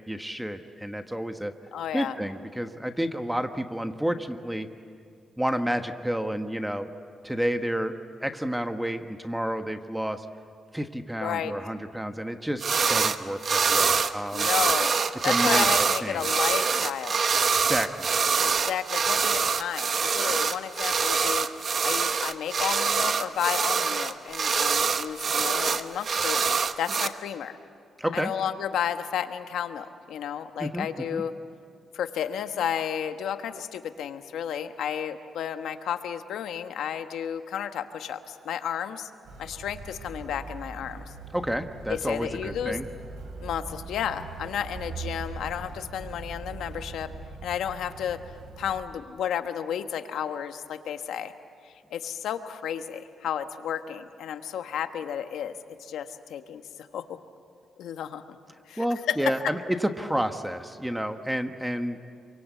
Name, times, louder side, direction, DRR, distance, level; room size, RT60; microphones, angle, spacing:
voice 1, 0.1-1.5 1.9-4.7 5.4-6.9 7.2-10.3 10.7-14.5 15.2-15.7 16.0-16.3 17.6-18.1 28.0-28.3 30.6-31.2 41.3-42.9 58.8-62.0, equal, 5° right, 7 dB, 1.2 m, -30 dB
voice 2, 1.7-2.1 11.2-11.5 14.3-15.0 15.2-17.2 18.4-21.5 21.8-27.6 28.1-31.3 31.9-39.1 39.4-41.1 41.9-42.8 43.4-47.1 47.4-48.2 48.6-51.3 51.9-55.5 55.8-57.0 57.8-58.2 58.7-59.2, left 9 dB, 90° left, 8 dB, 1.2 m, -32 dB
sound 1, 12.6-13.2 13.4-27.1, right 5 dB, 45° right, 1.0 m, -24 dB
Motor vehicle (road), 39.2-48.8, right 3 dB, 85° right, 4.6 m, -41 dB
27.0 x 24.5 x 8.4 m, 2.3 s
cardioid pair, 125°, 0 cm